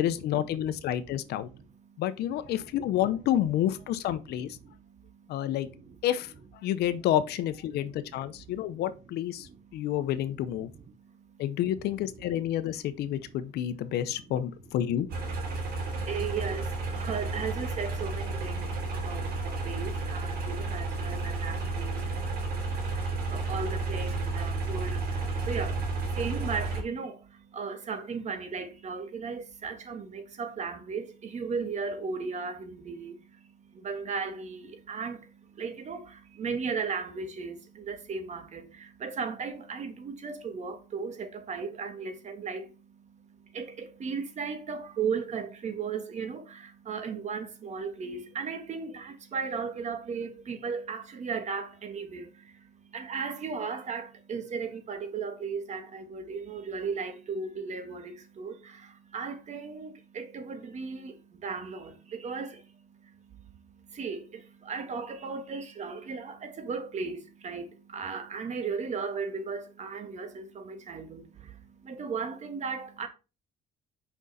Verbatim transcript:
There is not even a slightest doubt. But you know, if you want to move to some place, uh, like if you get the option, if you get the chance, you know, what place you are willing to move? Like, do you think is there any other city which could be the best for for you? Eh, Yes, because as you said so many things about the base and food as well, and navigation, uh, all the things, the food. So yeah, same. But you know, uh, something funny like Raul Kila is such a mix of language. You will hear Odia, Hindi, Bengali, and like you know many other languages in the same market. But sometimes I do just walk through Sector Five and listen like it, it feels like the whole country was you know uh, in one small place, and I think that's why Raulkela play people actually adapt anywhere. And as you asked that is there any particular place that I would you know really like to live or explore, I think it would be Bangalore because see, if I talk about this Raurkela, it's a good place, right? Uh, and I really love it because I am here since from my childhood. But the one thing that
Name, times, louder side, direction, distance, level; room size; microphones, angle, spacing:
voice 1, 0.0-1.5 2.0-4.6 5.3-5.7 6.0-6.3 6.6-10.7 11.4-15.1, left 11 dB, 75° left, 0.8 m, -29 dB
voice 2, 1.5-2.0 4.6-6.0 7.7-7.8 8.2-8.8 9.4-9.9 10.6-11.4 15.5-73.1, right 5 dB, 45° right, 1.5 m, -37 dB
sound 1, 15.1-26.8, right 3 dB, 65° right, 3.8 m, -32 dB
6.1 x 5.4 x 4.1 m
cardioid pair, 110°, 17 cm